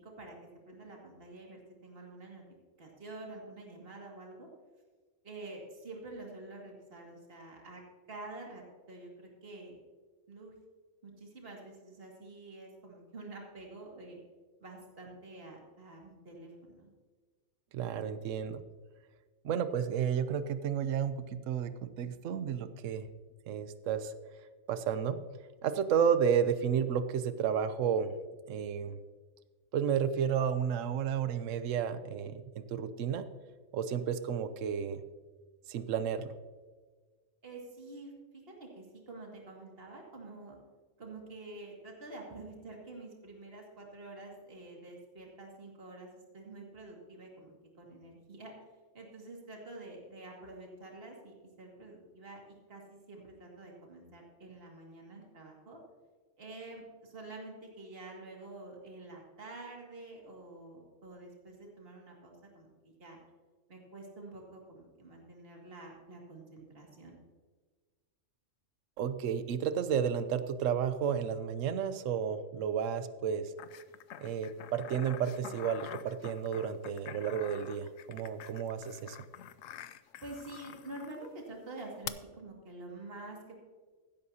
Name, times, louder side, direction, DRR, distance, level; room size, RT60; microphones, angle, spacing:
voice 1, 0.0-2.4 2.8-4.5 5.2-7.8 8.1-9.8 10.3-10.5 11.0-14.2 14.6-16.9 37.4-40.6 41.0-48.5 48.9-55.8 56.4-63.2 63.7-67.2 80.2-83.6, right 2 dB, 50° right, -1 dB, 2.4 m, -48 dB
voice 2, 17.7-18.6 19.4-23.1 23.5-24.1 24.7-25.2 25.6-28.1 28.5-29.0 29.7-33.3 33.7-35.0 35.7-36.3 69.0-73.5 74.2-79.2, right 8 dB, 75° right, 11 dB, 1.1 m, -32 dB
sound 1, 73.6-81.3 82.0-82.1, left 11 dB, 85° left, 1.0 m, -47 dB
15.5 x 12.0 x 2.8 m, 1.4 s
omnidirectional pair, 1.3 m